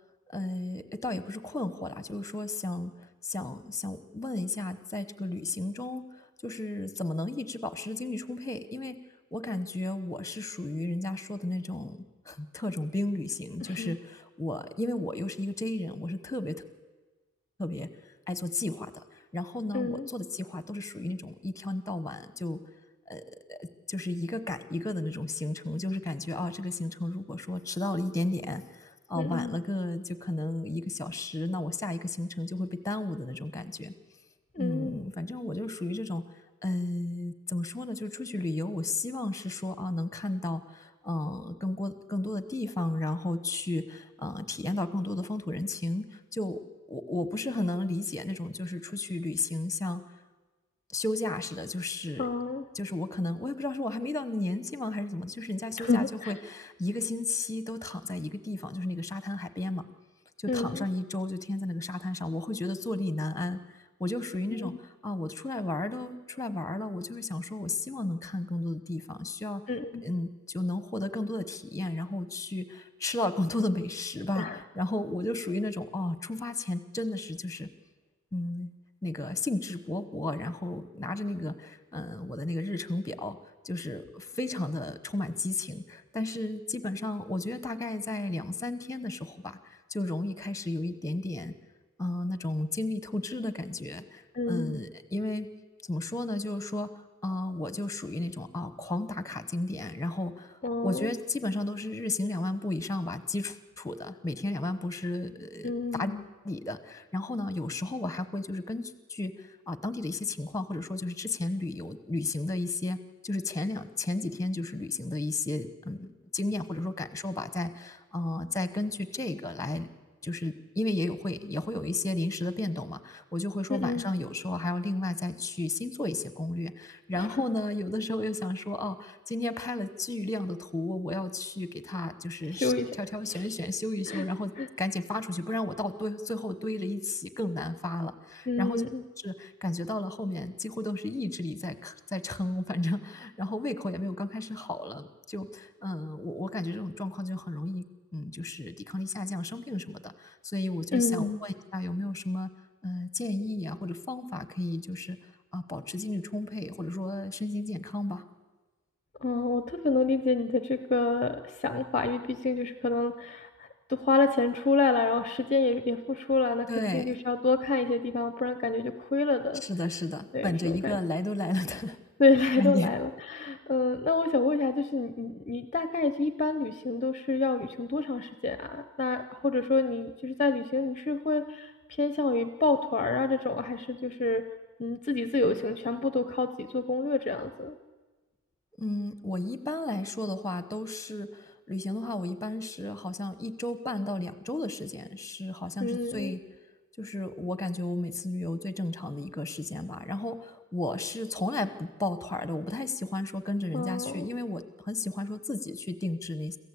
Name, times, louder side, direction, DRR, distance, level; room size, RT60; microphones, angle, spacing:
voice 1, 0.3-9.0 9.3-12.0 12.3-16.6 17.6-17.9 18.3-18.9 19.3-22.6 23.1-23.2 23.5-33.9 34.6-36.2 36.6-46.6 46.9-50.0 50.9-52.3 52.7-59.9 60.4-64.7 65.0-69.6 70.0-77.7 78.3-78.7 79.0-83.4 83.6-91.5 92.0-95.5 95.9-106.2 106.4-119.9 120.2-138.9 139.2-147.8 148.1-152.5 152.8-155.2 155.5-158.2 166.7-167.2 169.6-172.0 172.6-172.9 188.8-196.4 197.0-206.6, left 2 dB, 15° left, 12 dB, 1.0 m, -33 dB
voice 2, 13.6-13.9 19.7-20.1 29.1-29.6 34.5-35.0 52.2-52.6 55.8-56.4 60.5-60.8 64.6-64.7 69.7-70.0 74.4-74.6 94.4-94.8 100.6-101.1 105.6-106.3 123.7-124.1 127.1-127.4 132.5-132.9 133.3-133.4 134.1-134.2 134.6-134.7 138.5-139.0 150.9-151.4 159.2-169.6 170.3-171.0 172.2-181.7 182.0-184.4 184.8-187.7 195.8-196.3 203.7-204.3, left 3 dB, 35° left, 11 dB, 0.7 m, -28 dB
26.5 x 15.0 x 8.3 m, 1.3 s
head